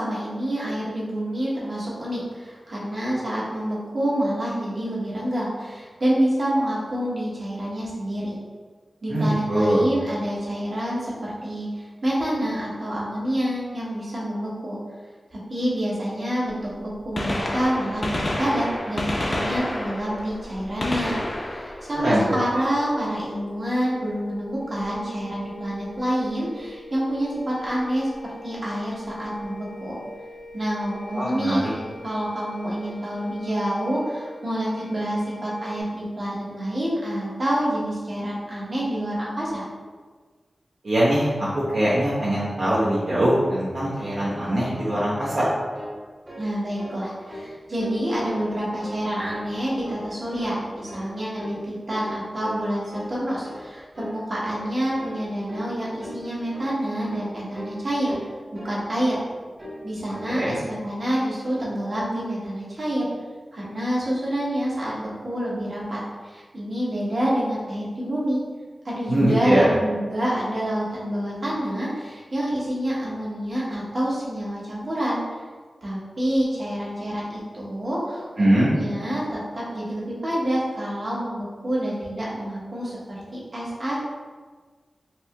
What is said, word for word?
Selama ini air di bumi termasuk unik karena saat membeku malah jadi lebih renggang dan bisa mengapung di cairannya sendiri. Di Hmm, planet gitu. lain ada cairan seperti metana atau amonia yang bisa membeku. Tapi biasanya bentuk beku mereka malah lebih padat dan akhirnya tenggelam di cairannya. Sampai Keren tuh. sekarang, para ilmuwan belum menemukan cairan di planet lain yang punya sifat aneh seperti air saat membeku. Nah, Wah, ngomong-ngomong nih, menarik. kalau kamu ingin tahu lebih jauh, mau lanjut bahas sifat air di planet lain atau jenis cairan aneh di luar angkasa? Iya nih, aku kayaknya pengen tahu lebih jauh tentang cairan aneh di luar angkasa. Nah, baiklah. Jadi, ada beberapa cairan aneh di tata surya, misalnya di Titan atau bulan Saturnus. Permukaannya punya danau yang isinya metana dan etana cair, bukan air. Di sana, Oke. es metana justru tenggelam di metana cair karena susunannya saat beku lebih rapat. Ini beda dengan air di bumi. Ada Hmm, juga gitu ya. yang menduga ada lautan bawah tanah yang isinya amonia atau senyawa campuran. Tapi cairan-cairan itu Hmm. umumnya tetap jadi lebih padat kalau membeku dan tidak mengapung seperti es air.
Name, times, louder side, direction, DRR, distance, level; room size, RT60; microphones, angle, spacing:
voice 1, 0.0-8.3 9.0-14.8 15.3-28.1 28.4-30.0 30.5-39.6 46.4-58.2 58.6-59.2 59.8-63.1 63.5-68.4 68.8-75.2 75.8-83.9, equal, 50° right, -7 dB, 1.1 m, -27 dB
voice 2, 9.1-9.8 22.0-22.4 31.1-31.7 40.8-45.5 60.3-60.5 69.1-69.7 78.4-78.7, right 1 dB, 70° right, -9 dB, 0.7 m, -22 dB
Gunshot gunfire, 17.0-22.9 24.8-25.0 26.0-26.1 27.7-27.8 29.1-29.2 29.4-29.5, left 1 dB, 45° left, 0.5 m, -29 dB
sound 1, 22.7-35.8, left 1 dB, 70° left, 0.8 m, -43 dB
sound 2, 44.2-45.5 45.8-46.0 46.3-47.0 47.3-48.0 48.3-49.1 49.3-49.6 49.8-50.6 50.9-51.1 51.4-51.6 51.9-52.6 52.9-53.2 53.4-53.7 53.9-54.2 54.5-54.7 55.0-55.2 55.5-55.7 56.0-56.2 56.5-56.7 57.0-57.3 57.5-57.8 58.1-58.8 59.1-59.3 59.6-59.8 60.1-60.4, equal, 30° right, 0.7 m, -39 dB
4.2 x 2.7 x 2.2 m, 1.4 s
wide cardioid pair, 105°, 0 cm